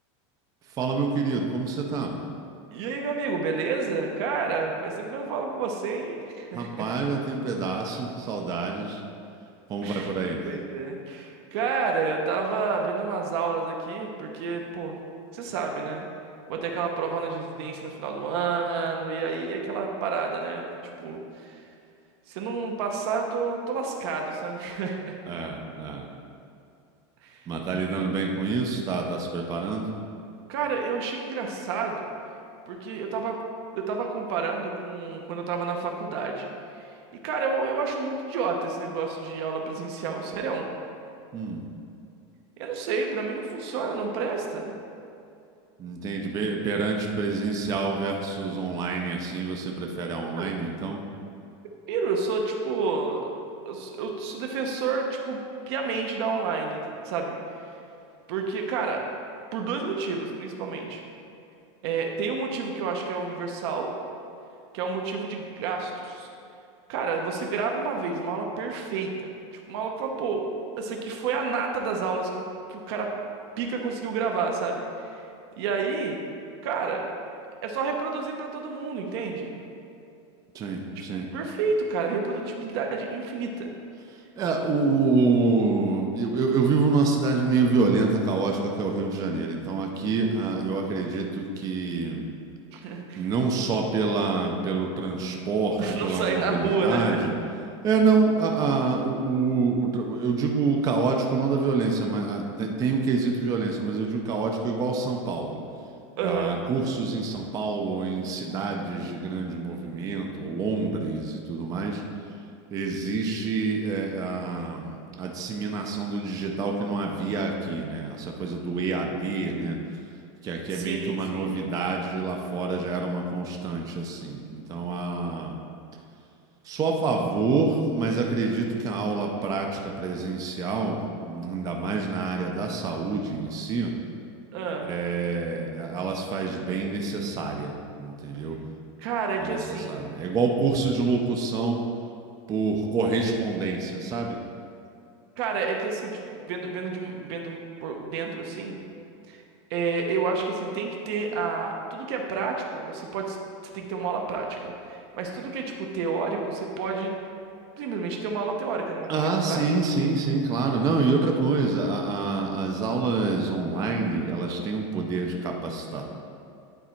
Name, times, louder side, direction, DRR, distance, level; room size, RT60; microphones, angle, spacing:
voice 1, 0.7-2.2 4.5-4.6 6.5-9.0 9.7-10.4 25.3-26.1 27.5-29.9 41.3-41.6 45.8-51.0 80.5-81.3 84.4-92.2 93.2-97.3 97.8-105.6 106.2-112.0 112.7-119.8 120.4-125.6 126.6-133.9 134.8-138.6 139.4-141.8 142.5-144.4 159.1-166.0, right 4 dB, 25° right, 2 dB, 0.5 m, -27 dB
voice 2, 2.7-6.9 9.8-10.1 10.4-15.0 15.3-16.1 16.5-21.6 22.3-25.1 27.2-27.5 30.5-32.1 32.7-33.4 33.8-36.5 36.7-36.9 37.2-40.7 42.6-44.7 50.4-50.5 51.9-53.3 53.6-55.4 55.7-57.3 58.3-59.1 59.5-61.0 61.8-63.9 64.7-66.3 66.9-69.3 69.7-70.4 70.8-73.1 73.6-75.2 75.6-76.2 76.6-77.1 77.6-79.6 81.0-81.1 81.3-83.7 84.6-84.8 92.7-93.3 95.8-97.2 106.2-106.6 120.7-121.6 134.5-134.9 139.0-139.9 145.4-148.8 149.3-149.4 149.7-153.4 153.7-157.1 157.8-159.6, right 4 dB, 60° right, 2 dB, 0.9 m, -30 dB
9.9 x 4.1 x 4.4 m, 2.5 s
supercardioid pair, 160°, 15 cm